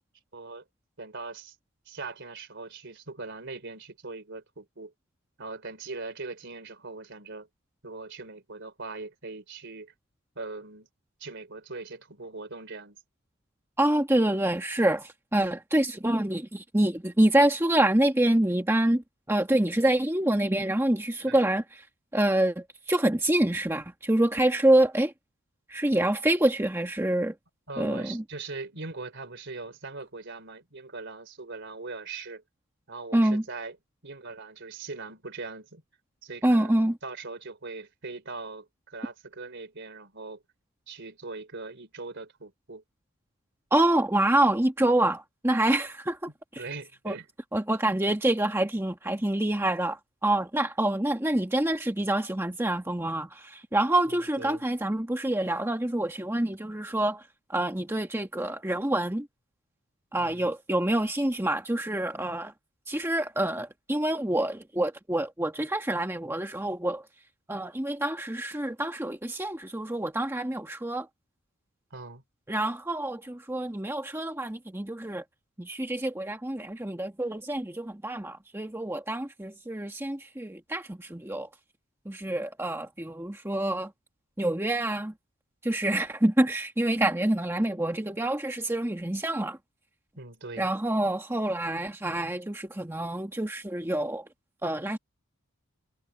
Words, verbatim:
说等到夏夏天的时候去苏格兰那边去做一个徒步，然后等积累了这个经验之后，我想着如果去美国的话，也可以去，嗯，去美国做一些徒步活动这样子。哦，对对对，是，呃，对，苏哦，你你你你在苏格兰那边，你一般，呃，对，你是在英国那边，然后你去苏格兰，呃，就很近是吧？就是说开车，哎，是也要飞过去还是？呃，呃，就是英国它不是有三个国家吗？英格兰、苏格兰、威尔士，然后我是嗯在英格兰，就是西南部这样子，所以可能嗯嗯。到时候就会飞到格拉斯哥那边，然后去做一个一周的徒步。哦，哇哦，一周啊，那还对，我我我感觉这个还挺还挺厉害的哦。那哦，那那你真的是比较喜欢自然风光啊。然后就嗯，是刚对。才咱们不是也聊到，就是我询问你，就是说，呃，你对这个人文，啊、有有没有兴趣嘛？就是呃，其实呃，因为我我我我最开始来美国的时候，我呃，因为当时是当时有一个限制，就是说我当时还没有车。嗯然后就是说，你没有车的话，你肯定就是你去这些国家公园什么的，受的限制就很大嘛。所以说我当时是先去大城市旅游，就是呃，比如说纽约啊，就是因为感觉可能来美国这个标志是丝绒女神像嘛。嗯，对。然后后来还就是可能就是有。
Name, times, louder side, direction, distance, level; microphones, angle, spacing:
voice 1, 0.3-0.7 1.0-1.6 1.9-4.9 5.4-7.5 7.8-9.9 10.4-10.9 11.2-13.0 21.3-21.4 27.7-32.4 32.9-33.8 34.0-35.8 36.2-40.4 40.9-42.8 46.6-47.3 54.1-54.7 60.2-60.5 71.9-72.2 90.2-90.7, right 3 dB, 55° right, 3.6 m, -41 dB
voice 2, 13.8-19.0 19.3-21.8 22.1-25.1 25.7-27.3 27.8-28.2 33.1-33.4 36.4-37.0 43.7-46.2 46.5-46.6 47.0-47.1 47.5-57.2 57.5-59.3 60.1-62.5 62.9-67.0 67.5-71.1 72.5-75.2 75.6-81.5 82.0-83.9 84.4-85.1 85.6-89.6 90.6-94.2 94.6-95.0, right 1 dB, 10° right, 1.2 m, -26 dB
head